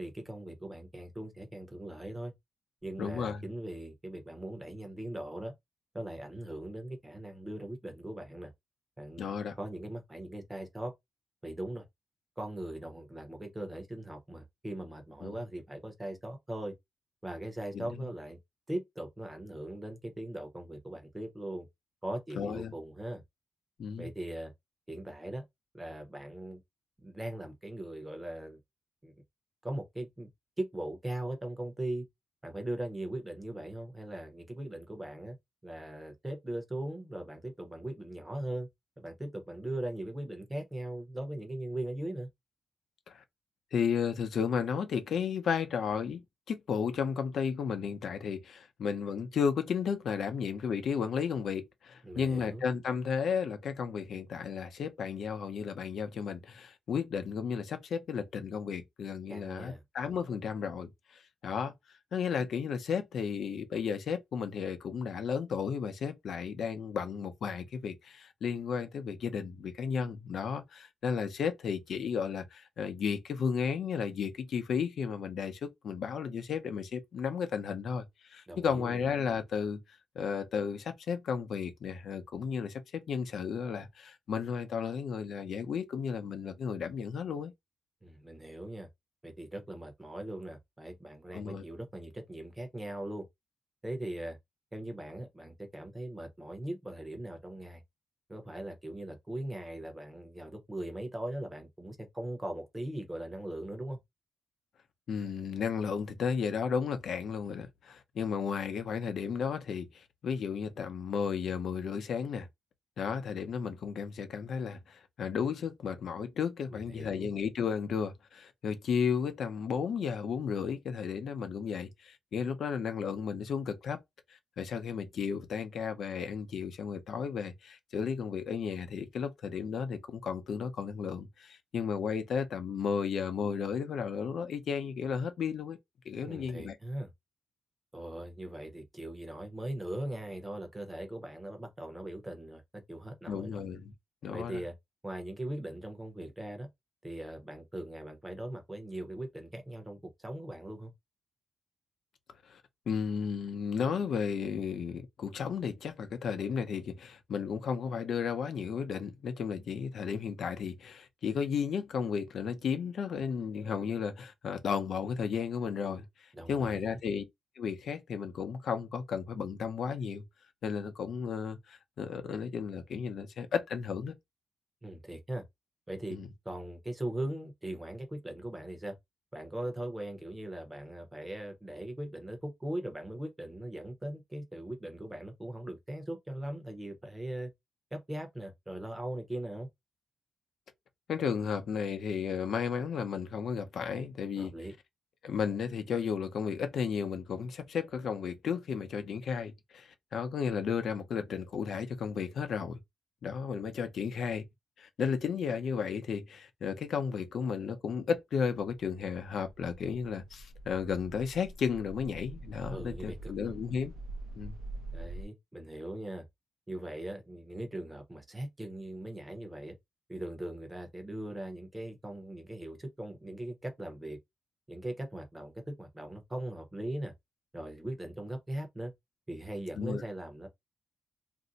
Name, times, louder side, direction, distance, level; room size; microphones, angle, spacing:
voice 1, 0.0-2.3 2.8-5.5 5.9-8.5 9.0-9.3 9.6-10.9 11.4-11.8 12.4-16.7 17.2-18.4 18.7-21.7 22.0-23.2 24.0-24.5 24.9-25.4 25.7-26.6 27.0-28.6 29.0-29.1 29.6-30.3 30.6-32.1 32.4-35.4 35.6-38.7 39.0-42.3 52.0-52.6 59.3-59.8 78.5-79.0 88.0-88.9 89.2-93.3 93.8-94.4 94.7-97.8 98.3-104.0 116.7-117.3 136.2-137.1 137.9-143.6 144.3-144.7 145.0-146.7 147.0-150.9 166.3-167.0 174.8-175.4 175.9-176.2 176.4-179.0 179.3-187.5 187.9-189.7 194.4-194.7 212.7-213.6 214.9-216.2 216.7-219.7 220.1-224.2 224.7-227.1 227.5-228.9 229.3-230.5, right 1 dB, 10° right, 0.7 m, -40 dB
voice 2, 3.0-3.4 9.2-9.6 15.2-15.3 17.7-18.1 22.4-22.7 23.8-24.1 43.1-43.2 43.7-46.2 46.5-61.7 62.1-79.8 80.2-87.5 91.3-91.6 105.1-112.5 113.0-124.0 124.3-135.8 136.1-136.8 143.3-143.9 144.2-144.6 152.5-152.6 152.9-167.2 167.6-170.2 170.6-174.1 176.1-176.3 191.1-194.5 195.2-202.8 203.2-204.4 204.8-213.9 214.3-214.6 229.8-230.0, left 6 dB, 60° left, 0.6 m, -34 dB
sound 1, 208.8-215.3, right 2 dB, 80° right, 0.6 m, -45 dB
2.6 x 2.1 x 3.9 m
wide cardioid pair, 160°, 0 cm